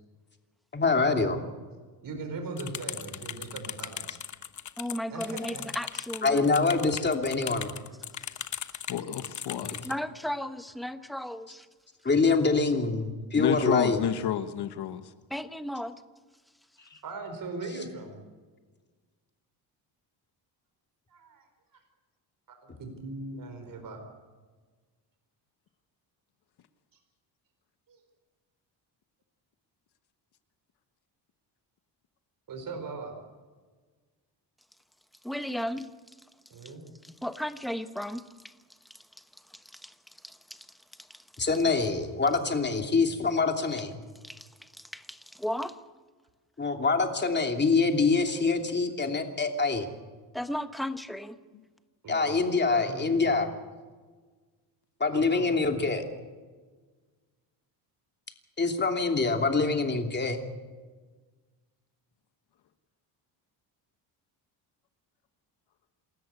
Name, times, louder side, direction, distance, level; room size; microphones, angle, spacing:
voice 1, 0.7-1.4 6.2-7.7 12.0-14.0 41.4-43.9 46.6-49.9 52.1-53.5 55.0-56.0 58.6-60.4, left 4 dB, 25° left, 2.9 m, -25 dB
voice 2, 2.0-4.1 5.1-5.6 17.0-18.2 21.1-21.5 22.6-24.1 27.9-28.0 32.5-33.1 36.5-36.8 49.0-49.1 49.7-49.8 52.0-52.4 52.7-53.5 55.1-56.0, right 3 dB, 50° right, 4.5 m, -39 dB
sound 1, 2.6-9.9, left 9 dB, 40° left, 1.1 m, -38 dB
voice 3, 4.8-6.5 9.8-11.7 15.3-16.0 35.2-35.9 37.0-38.5 38.9-40.7 41.0-41.5 44.2-45.8 50.3-51.4, equal, ahead, 1.1 m, -36 dB
voice 4, 8.9-9.8 13.4-15.1, left 9 dB, 60° left, 1.3 m, -30 dB
28.5 x 13.5 x 8.3 m
cardioid pair, 115°, 44 cm